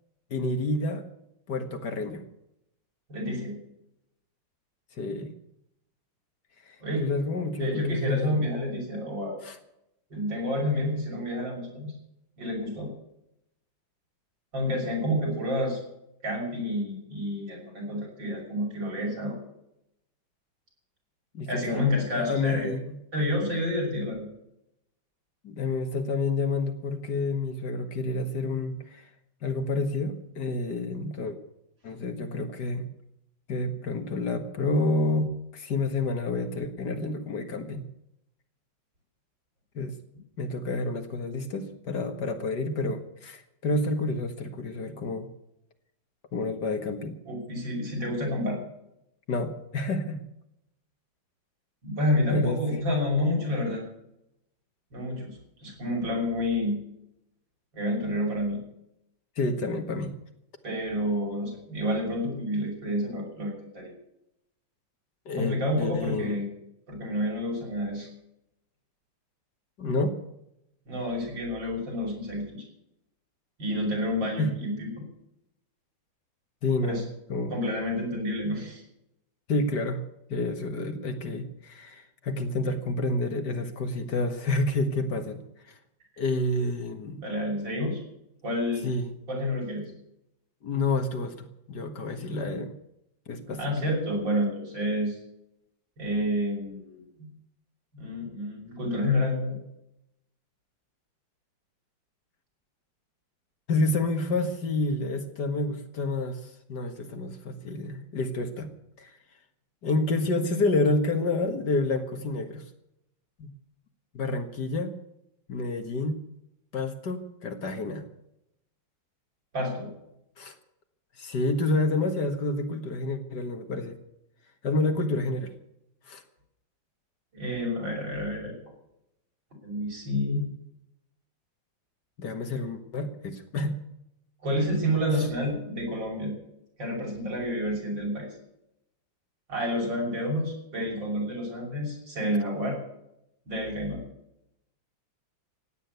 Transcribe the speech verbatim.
En Herida, Puerto Carreño. Leticia. Sí. Tú Oye, sabes como mucho de eh, yo quisiera hacer un viaje a cultura. Leticia. O a- tengo varios amigos que hicieron un viaje al Amazonas y les gustó. Aunque hacían como que puras camping y, y alguna que otra actividad como tirolesa o Y está así como en caro. cascadas. A, O a sea, eh, mí, se vio, se vio divertido, la verdad. a mí me está también llamando porque mi suegro quiere ir a hacer un, algo parecido. Eh, entonces yo creo que, que de pronto la próxima semana voy a terminar yendo como de camping. Entonces me toca dejar unas cosas listas para, para poder ir, pero, pero va a estar curioso, va a estar curioso a ver cómo, cómo nos va de camping. Uf, y si, si te gusta acampar. No, Pues a mí pero tampoco, o sí. sea, no, no mucho, la verdad. No mucho. Es como un plan muy, muy aventurero para mí. Sí, también para mí. Pero, no sé, igual de pronto vivir la experiencia lo, lo intentaría. Eh, Complicado un poco eh, porque, porque a mi novia no le gusta nada de eso. ¿no? No, dice que no le gustan los insectos y no tener un baño limpio. Sí, no. Pues, como- completamente entendible, ¿no? sí, claro. Sí, eso, eh, hay que, hay que intentar comprender esas cositas que, que pasan. Eh, Dale, dale, seguimos. ¿Cuál, sí, cuál género quieres? no, vas tú, vas tú. Yo acabo de decir la de Ah, Despacito. cierto. Bueno, entonces, eh, mm, mm, cultura general, ¿no? Es que está muy fácil. Esta me gusta más. No, esta está más fácil. Listo, está. ¿En qué ciudad se celebra el carnaval de blancos y negros? Barranquilla, Medellín, Pasto, Cartagena. Pasto. Sí, tú sabes demasiadas cosas de cultura general, no me parece. Hazme una cultura general. Eh, a ver, a ver, a ver. Let me see. Déjame ser un mar. Eso. ¿Cuál es el símbolo nacional de Colombia que representa la biodiversidad del país? A, el oso de anteojos, B, el cóndor de los Andes, C, el jaguar, D, el caimán.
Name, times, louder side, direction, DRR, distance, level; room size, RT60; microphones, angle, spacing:
voice 1, 0.3-1.0 1.5-2.2 5.0-5.3 6.7-8.4 9.4-9.6 21.3-21.9 22.1-22.9 25.4-29.0 29.4-31.4 31.8-32.9 33.5-37.8 39.8-40.0 40.4-45.3 46.3-47.2 49.3-50.2 52.3-52.6 59.4-60.1 65.3-66.4 69.8-70.1 74.4-74.5 76.6-77.5 79.5-80.0 80.3-85.4 85.7-85.8 86.2-87.2 88.8-89.1 90.6-92.7 93.3-93.7 103.7-108.7 109.0-109.1 109.8-112.6 113.4-113.5 114.1-114.9 115.5-116.2 116.7-118.0 120.4-120.5 121.2-124.0 124.6-125.5 126.1-126.2 132.2-133.8, left 2 dB, 60° left, 7 dB, 2.2 m, -29 dB
voice 2, 3.1-3.6 6.8-7.1 7.6-9.4 10.1-12.0 12.4-12.9 14.5-15.8 16.2-19.4 21.5-22.7 23.1-24.2 47.3-48.6 51.8-53.8 54.9-55.3 55.6-56.8 57.7-58.6 60.6-63.9 65.4-66.5 66.9-68.1 70.9-72.4 73.6-75.1 76.8-77.0 77.5-78.8 87.2-88.0 88.4-88.9 89.3-89.9 93.5-95.2 96.0-97.3 97.9-99.6 119.5-119.9 127.3-128.6 129.6-130.5 134.4-136.3 136.8-138.3 139.5-142.8 143.5-144.0, left 1 dB, 75° right, -1 dB, 7.1 m, -29 dB
16.5 x 9.9 x 8.2 m, 0.81 s
omnidirectional pair, 2.0 m